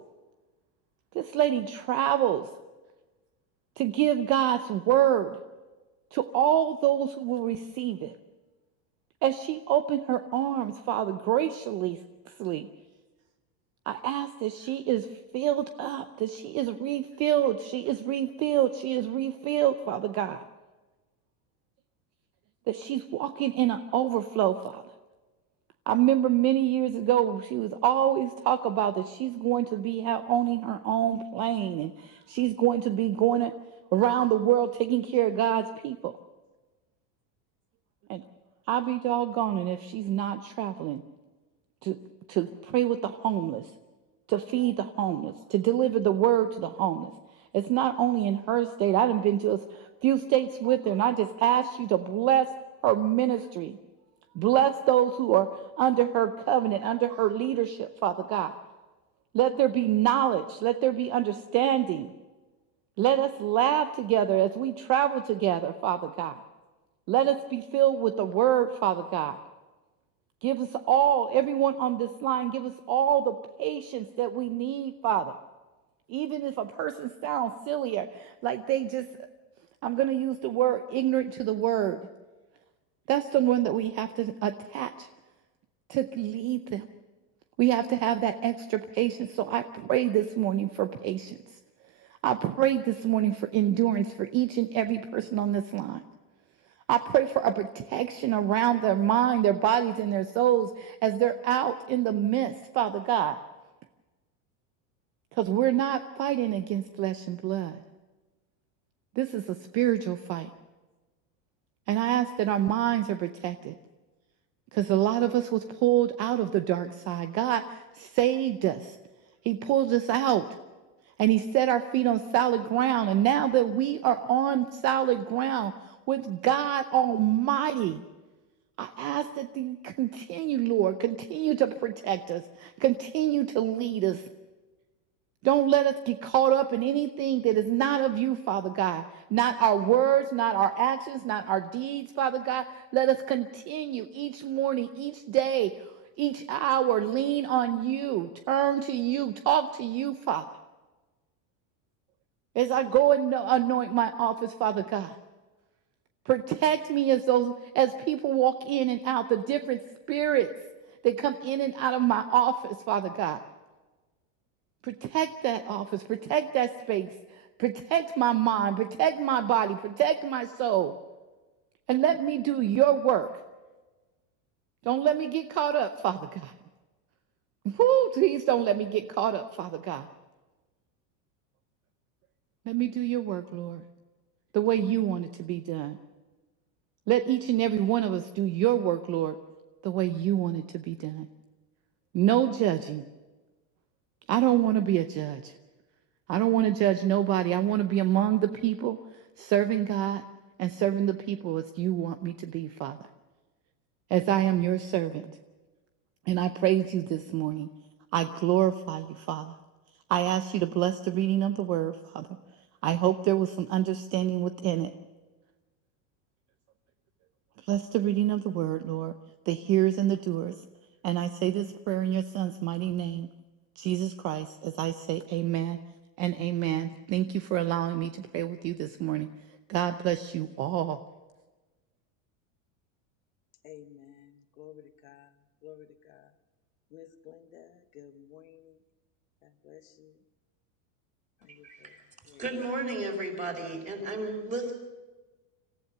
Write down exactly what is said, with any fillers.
This lady travels to give God's word to all those who will receive it. As she opened her arms, Father, graciously, I ask that she is filled up, that she is refilled, she is refilled, she is refilled, Father God. That she's walking in an overflow, Father. I remember many years ago, she was always talk about that she's going to be owning her own plane, and she's going to be going around the world taking care of God's people. And I'll be doggone it if she's not traveling to, to pray with the homeless, to feed the homeless, to deliver the word to the homeless. It's not only in her state. I done been to a few states with her, and I just ask you to bless her ministry. Bless those who are under her covenant, under her leadership, Father God. Let there be knowledge. Let there be understanding. Let us laugh together as we travel together, Father God. Let us be filled with the word, Father God. Give us all, everyone on this line, give us all the patience that we need, Father. Even if a person sounds sillier, like they just, I'm going to use the word ignorant to the word. That's the one that we have to attach to lead them. We have to have that extra patience. So I pray this morning for patience. I pray this morning for endurance for each and every person on this line. I pray for a protection around their mind, their bodies, and their souls as they're out in the midst, Father God. Because we're not fighting against flesh and blood. This is a spiritual fight. And I ask that our minds are protected, because a lot of us was pulled out of the dark side. God saved us. He pulled us out, and he set our feet on solid ground. And now that we are on solid ground with God Almighty, I ask that you continue, Lord, continue to protect us, continue to lead us. Don't let us get caught up in anything that is not of you, Father God. Not our words, not our actions, not our deeds, Father God. Let us continue each morning, each day, each hour, lean on you, turn to you, talk to you, Father. As I go and anoint my office, Father God, protect me as those as people walk in and out, the different spirits that come in and out of my office, Father God. Protect that office, protect that space, protect my mind, protect my body, protect my soul, and let me do your work. Don't let me get caught up, Father God. Woo, please don't let me get caught up, Father God. Let me do your work, Lord, the way you want it to be done. Let each and every one of us do your work, Lord, the way you want it to be done. No judging. I don't want to be a judge. I don't want to judge nobody. I want to be among the people, serving God and serving the people as you want me to be, Father, as I am your servant. And I praise you this morning. I glorify you, Father. I ask you to bless the reading of the word, Father. I hope there was some understanding within it. Bless the reading of the word, Lord, the hearers and the doers. And I say this prayer in your Son's mighty name, Jesus Christ, as I say amen and amen. Thank you for allowing me to pray with you this morning. God bless you all. Amen. Glory to God. Glory to God. Miss Glenda, good morning. God bless you. Good morning, everybody. And I'm listening.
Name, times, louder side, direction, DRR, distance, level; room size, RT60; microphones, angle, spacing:
voice 1, 1.1-2.5 3.8-5.4 6.1-8.1 9.2-12.0 12.3-12.7 13.9-15.1 15.3-20.4 22.7-24.8 25.9-33.5 33.9-36.1 38.1-38.2 38.7-41.0 41.8-42.0 42.3-43.7 44.3-47.1 47.5-52.5 52.8-53.8 54.3-55.5 55.8-58.6 59.3-62.1 63.0-66.4 67.1-69.4 70.4-75.3 76.1-79.1 79.8-82.0 83.1-85.1 85.9-86.9 87.6-91.4 92.2-96.0 96.9-103.4 105.3-107.8 109.2-110.5 111.9-113.7 114.7-119.0 119.4-120.5 121.2-128.0 128.8-134.2 135.4-145.7 146.2-150.4 152.5-155.2 156.3-159.8 160.1-160.5 161.0-163.4 164.8-171.0 171.9-173.3 174.8-176.5 177.6-180.1 182.7-183.8 184.5-186.0 187.1-189.4 189.8-191.3 192.1-193.0 194.3-195.5 196.3-199.0 199.4-200.2 200.6-203.0 204.1-205.3 206.3-207.7 208.1-209.5 210.1-212.3 212.8-214.9 217.7-219.1 219.5-220.6 221.0-223.3 223.8-225.8 226.2-229.3 229.7-231.0, right 12 dB, 40° right, 10 dB, 0.7 m, -26 dB
voice 2, 233.6-235.3 235.6-236.3 236.9-238.8 239.4-240.1 241.4-241.9 242.3-242.4, left 13 dB, 80° left, 9 dB, 1.3 m, -52 dB
voice 3, 241.6-242.0 242.4-244.7, right 2 dB, 20° right, 2 dB, 4.7 m, -34 dB
26.5 x 15.0 x 6.7 m, 1.2 s
supercardioid pair, 145°, 40 cm